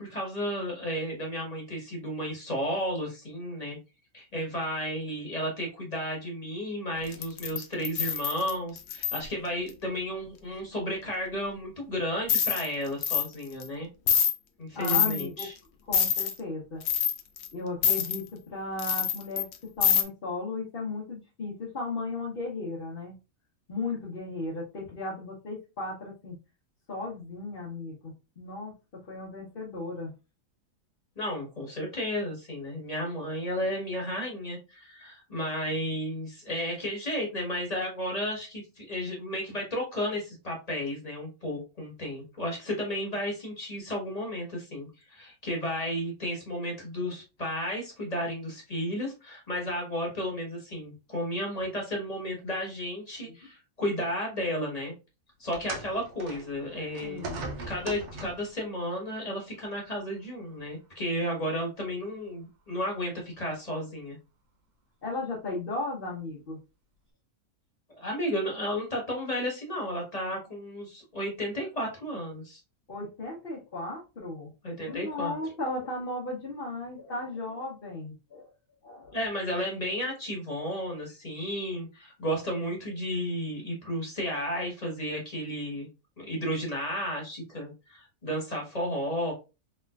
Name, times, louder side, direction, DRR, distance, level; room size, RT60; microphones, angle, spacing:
voice 1, 0.0-3.8 4.1-13.9 14.6-15.5 31.2-54.9 55.4-57.3 57.7-64.2 67.9-72.6 74.6-75.3 79.1-85.9 86.2-89.3, equal, 30° left, -1 dB, 1.4 m, -33 dB
sound 1, 7.1-9.2 12.3-12.7 13.0-13.3 13.6-13.7 14.1-14.3 14.8-15.4 15.9-16.3 16.8-17.5 17.8-18.2 18.8-19.5 19.8-20.0, left 8 dB, 65° left, 0.8 m, -25 dB
voice 2, 14.7-15.5 15.9-16.8 17.5-19.5 19.8-23.2 23.7-26.4 26.9-30.1 53.3-53.4 57.0-57.4 65.0-66.6 72.9-74.5 74.8-78.5 78.8-79.2, left 2 dB, 45° left, -6 dB, 1.1 m, -36 dB
sound 2, 55.5-58.6 59.6-59.7 60.6-60.7, right 2 dB, 60° right, 1.0 m, -39 dB
3.6 x 3.3 x 2.4 m, 0.28 s
omnidirectional pair, 1.4 m